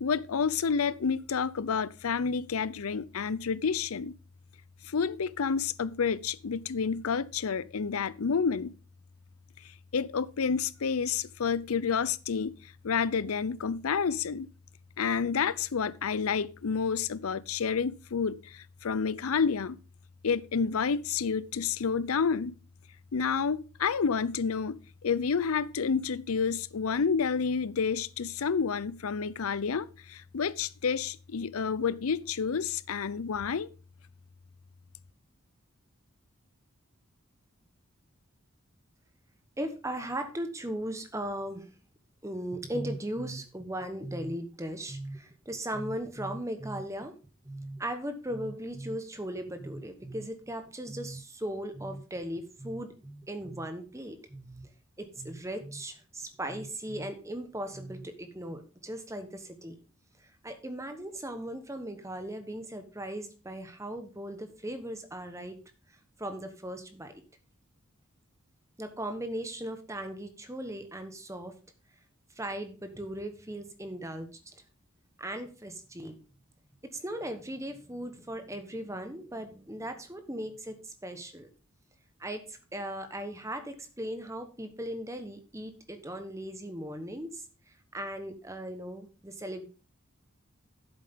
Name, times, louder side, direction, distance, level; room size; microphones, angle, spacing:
voice 1, 0.0-4.1 4.8-8.7 9.9-12.5 12.8-14.5 15.0-19.8 20.2-22.5 23.1-24.8 25.0-33.7, left 6 dB, 90° left, 0.6 m, -29 dB
voice 2, 39.6-41.7 42.2-47.1 47.4-54.7 55.0-59.8 60.2-65.6 66.2-67.1 68.8-71.6 72.4-74.4 75.2-76.2 76.9-81.5 82.2-87.5 87.9-89.7, right 1 dB, 15° right, 1.1 m, -38 dB
11.0 x 8.0 x 3.6 m
head